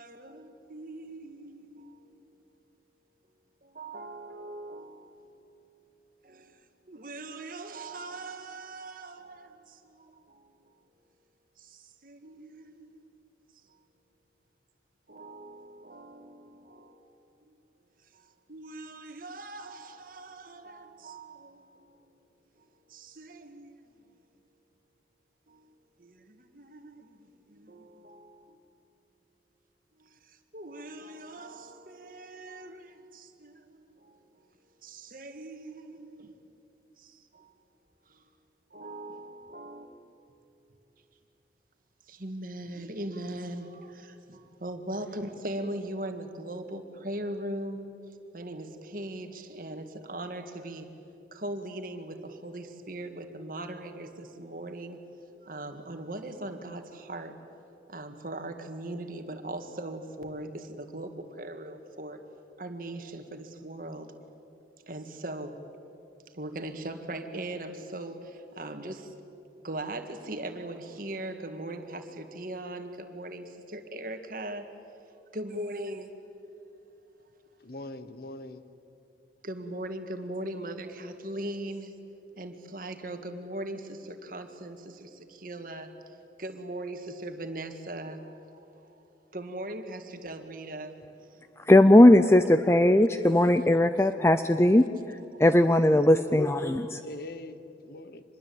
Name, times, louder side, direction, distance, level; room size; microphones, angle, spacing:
voice 1, 0.0-2.1 3.6-5.3 6.2-10.5 11.6-13.1 13.7-13.8 15.1-17.1 17.5-17.6 18.1-22.2 22.6-23.9 25.5-28.6 30.0-34.5 34.8-36.4 37.0-37.5 38.1-38.2 38.7-39.9 42.1-47.9 48.3-50.9 51.3-55.0 55.4-57.4 57.9-62.2 62.6-64.1 64.9-65.6 66.3-69.1 69.6-74.7 75.3-76.1 79.4-81.9 82.4-89.0 89.3-91.0 95.3-95.4, right 1 dB, 50° right, 2.0 m, -40 dB
voice 2, 77.6-78.6 97.0-98.2, left 1 dB, 55° left, 1.2 m, -42 dB
voice 3, 91.6-97.0, left 1 dB, 15° left, 0.5 m, -19 dB
25.5 x 21.5 x 8.7 m
head